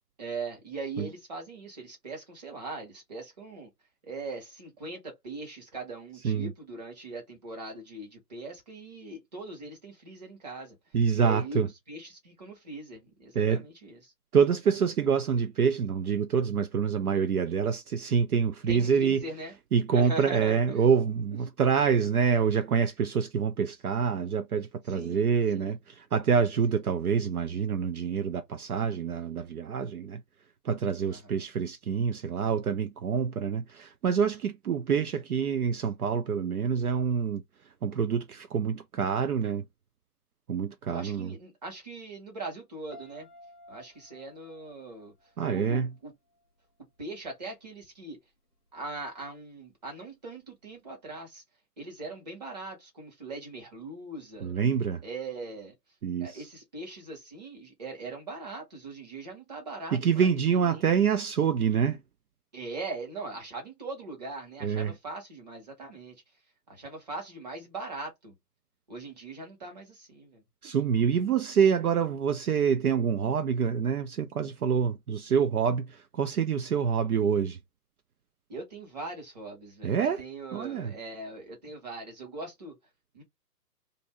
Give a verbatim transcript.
É, e aí eles fazem isso, eles pescam, sei lá, eles pescam é, cinquenta peixes cada um Sim, tipo durante a temporada de, de pesca e todos eles têm freezer em casa. E aí exato. os peixes ficam no freezer, É, exatamente isso. todas as pessoas que gostam de peixe, não digo todas, mas pelo menos a maioria delas, te- sim, tem um Tem um freezer e, freezer, né? e compra, é, ou traz, né? Ou já conhece pessoas que vão pescar, já pede para Sim, trazer, sim. né? Até ajuda, talvez, imagino, no dinheiro da passagem, da, da viagem, né? Para trazer os Aham. peixes fresquinhos, sei lá, ou também compra, né? Mas eu acho que o peixe aqui em São Paulo, pelo menos, é um, é um produto que ficou muito caro, né? Ficou muito Eu acho caro. que acho que no Brasil todo, né? Eu acho que isso aí é no Ah, o, é? o, o peixe, até aqueles que há, há, um, há não tanto tempo atrás, eles eram bem baratos, como filé de merluza, Lembra? é, é, Isso. esses peixes assim er- eram baratos. Hoje em dia já não tá E que barato mais, porque vendiam até ninguém. em açougue, né? É, não, achava em todo lugar, né? Achava É, fácil demais, exatamente. Achava fácil demais e barato. Hoje em dia já não tá mais assim, velho. sumiu. E você, agora, você tem algum hobby, né? Você quase falou do seu hobby. Qual seria o seu hobby hoje? Eu tenho vários hobbies, velho. Eu É? tenho, Olha, é, eu tenho vários. Eu gosto.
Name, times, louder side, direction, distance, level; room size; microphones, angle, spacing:
voice 1, 0.2-3.7 4.0-10.8 11.2-11.6 11.9-14.1 18.7-19.5 19.9-20.9 24.9-25.2 25.5-25.8 31.1-31.4 40.9-43.3 43.7-45.1 45.5-46.1 47.0-48.2 48.7-51.4 51.8-54.5 55.0-55.7 56.2-60.8 62.5-66.2 66.7-68.3 68.9-70.4 78.5-82.7 83.1-83.2, right 3 dB, 25° right, 1.1 m, -41 dB
voice 2, 10.9-11.7 13.4-13.6 14.3-19.3 19.7-30.2 30.6-37.4 37.8-39.6 40.5-41.3 45.4-45.9 54.4-55.0 56.0-56.5 59.9-62.0 64.6-64.9 70.6-77.6 79.8-80.2 80.5-80.9, right 7 dB, 65° right, 0.5 m, -26 dB
Piano, 42.9-46.0 46.3-46.7, left 1 dB, 15° left, 0.7 m, -53 dB
2.7 x 2.6 x 4.1 m
hypercardioid pair, 165°, 49 cm